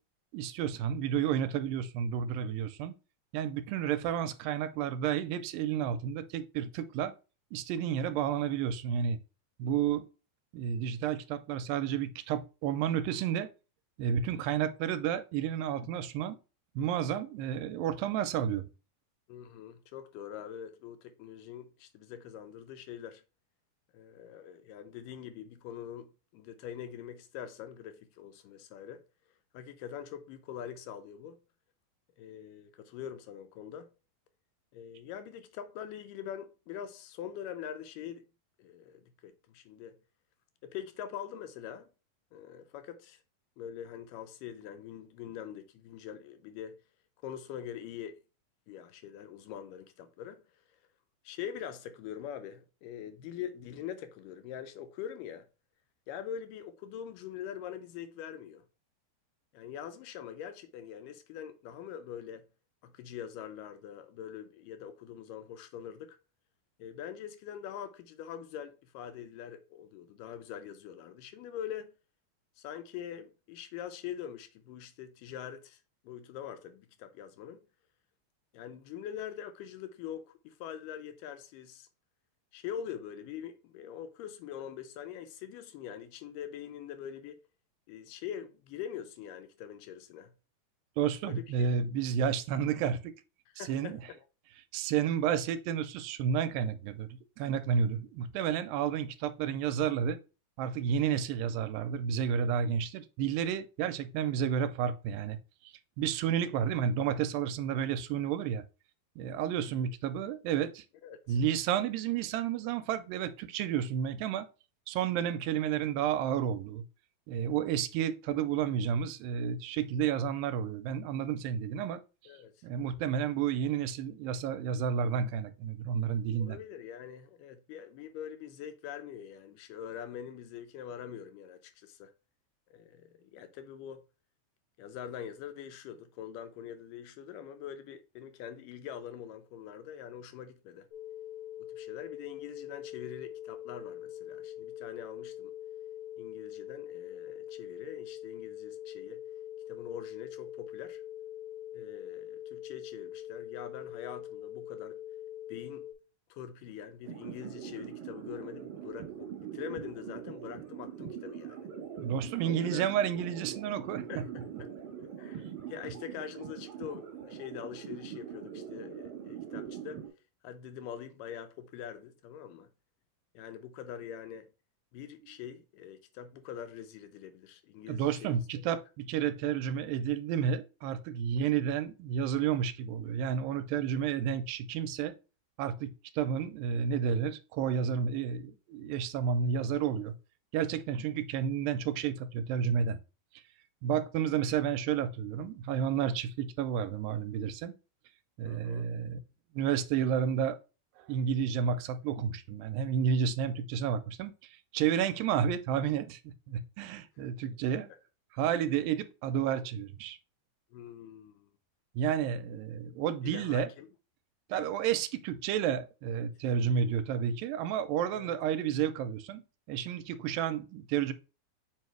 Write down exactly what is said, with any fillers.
İstiyorsan videoyu oynatabiliyorsun, durdurabiliyorsun. Yani bütün referans kaynaklar dahil hepsi elinin altında. Tek bir tıkla istediğin yere bağlanabiliyorsun. Yani bu e, dijital kitaplar sadece bir kitap olmanın ötesinde e, bütün kaynakları da elinin altına sunan muazzam e, ortamlar sağlıyor. Hı hı, çok doğru abi. Evet, bu teknolojinin işte bize kazandırdığı şeyler. Ee, Yani dediğin gibi bir konunun detayına girmek istersen grafik olsun vesaire. Hakikaten çok büyük kolaylık sağlıyor bu. Ee, katılıyorum sana o konuda. Ee, ya bir de kitaplarla ilgili ben biraz son dönemlerde şeye e, dikkat ettim şimdi. Epey kitap aldım mesela. Ee, fakat böyle hani tavsiye edilen gün, gündemdeki güncel bir de konusuna göre iyi ya şeyler uzmanların kitapları. Şeye biraz takılıyorum abi. Ee, dili, diline takılıyorum. Yani işte okuyorum ya. Ya böyle bir okuduğum cümleler bana bir zevk vermiyor. Yani yazmış ama gerçekten yani eskiden daha mı böyle akıcı yazarlardı böyle ya da okuduğumuz zaman hoşlanırdık. E, bence eskiden daha akıcı, daha güzel ifadeler oluyordu. Daha güzel yazıyorlardı. Şimdi böyle sanki iş biraz şeye dönmüş ki bu işte ticaret boyutu da var tabii bir kitap yazmanın. Yani cümlelerde akıcılık yok, ifadeler yetersiz. Şey oluyor böyle bir, bir okuyorsun bir on on beş saniye hissediyorsun yani içinde beyninde böyle bir e, şeye giremiyorsun yani kitabın içerisine. Öyle Dostum, bir şey. e, biz yaşlandık artık. Senin senin bahsettiğin husus şundan kaynaklanıyordur. kaynaklanıyordur. Muhtemelen aldığın kitapların yazarları artık yeni nesil yazarlardır. Bize göre daha gençtir. Dilleri gerçekten bize göre farklı yani. Bir sunilik var değil mi? Hani domates alırsın da böyle suni olur ya. E, alıyorsun bir kitabı. Evet. Evet. Lisanı bizim lisanımızdan farklı. Evet, Türkçe diyorsun belki ama son dönem kelimelerin daha ağır olduğu, e, o eski tadı bulamayacağımız e, şekilde yazanlar oluyor. Ben anladım senin dediğin ama Evet. e, muhtemelen bu yeni nesil yasa, yazarlardan kaynaklanıyordur. Onların dilinden. Olabilir yani. Evet bir, bir böyle bir zevk vermiyor yani. Bir şey öğrenmenin bir zevkine varamıyorum yani açıkçası. Ee, Yani tabii bu yazardan yazara değişiyordur. Konudan konuya da değişiyordur ama böyle bir benim kendi ilgi alanım olan konularda yani hoşuma gitmedi. Bu tip şeyler. Bir de İngilizceden çevirili kitaplar var mesela. Şimdi bir tane almıştım İngilizceden eee, çeviri. İşte İngilizce şeyi kitabın orijine çok popüler. Eee Türkçe'ye çevirmişler. Ya ben hayatımda bu kadar beyin törpüleyen bir İngilizce çeviri kitabı görmedim. Bırak, bitiremedim de zaten bıraktım attım kitabı yani. Dostum, O İngilizcem kadar var, İngilizcesinden oku. ya işte karşımıza çıktı o şeyde alışveriş yapıyorduk işte e, e, kitapçıda. Hadi dedim alayım bayağı popülerdi tamam mı? Yani bu kadar yani bir şey e, kitap bu kadar rezil edilebilir İngilizce Dostum, çevirisi. kitap bir kere tercüme edildi mi artık yeniden yazılıyormuş gibi oluyor. Yani onu tercüme eden kişi kimse artık kitabın e, ne derler, co-yazarı, mı, e, eş zamanlı yazarı oluyor. Gerçekten, çünkü kendinden çok şey katıyor tercümeden. Baktığımızda mesela ben şöyle hatırlıyorum. Hayvanlar Çiftliği kitabı vardı, malum bilirsin. Ee, Hı hı. Üniversite yıllarında İngilizce maksatlı okumuştum ben. Hem İngilizcesine hem Türkçesine bakmıştım. Çeviren kim abi? Tahmin et. Türkçe'ye. Halide Edip Adıvar çevirmiş. Hmm. Yani e, o Dile dille, hakim. tabii o eski Türkçeyle e, tercüme ediyor tabii ki ama oradan da ayrı bir zevk alıyorsun. E, şimdiki kuşağın tercü-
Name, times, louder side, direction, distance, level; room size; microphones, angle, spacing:
voice 1, 0.3-2.9 3.3-7.1 7.5-9.2 9.6-10.0 10.5-13.5 14.0-16.4 16.8-18.7 91.0-93.1 93.6-94.0 94.7-100.2 100.6-105.4 105.6-108.6 109.2-110.8 111.3-114.5 114.9-116.8 117.3-122.0 122.6-126.6 162.0-164.2 177.9-185.1 185.6-190.2 190.5-193.0 193.8-197.7 198.4-199.2 199.6-200.6 201.0-207.9 208.3-210.2 212.0-213.7 214.5-219.4 219.7-221.1, right 8 dB, 85° right, 2.2 m, -31 dB
voice 2, 19.3-23.2 23.9-29.0 29.5-31.4 32.2-33.9 34.7-38.2 38.6-40.0 40.6-41.9 42.3-43.2 43.6-46.8 47.2-48.1 48.7-50.4 51.3-55.5 56.1-58.6 59.5-62.4 62.8-66.2 66.8-71.9 72.6-75.8 76.0-77.6 78.5-81.9 82.5-87.4 87.9-90.3 91.2-91.7 93.5-94.2 111.0-111.4 122.3-122.5 126.4-132.1 132.7-134.0 134.8-140.9 141.8-145.5 146.2-149.2 149.7-151.0 151.7-155.0 155.5-155.9 156.3-161.7 162.4-162.9 164.1-164.4 165.2-170.0 170.4-172.7 173.4-174.5 174.9-178.4 178.7-178.8 198.5-198.9 208.5-208.6 210.7-211.5 212.1-212.3 213.2-213.9 218.1-218.4, left 9 dB, 80° left, 2.1 m, -44 dB
sound 1, 140.9-155.9, left 12 dB, 65° left, 0.7 m, -43 dB
sound 2, 157.0-170.1, right 9 dB, 45° right, 2.0 m, -42 dB
7.4 x 2.8 x 4.5 m
omnidirectional pair, 4.0 m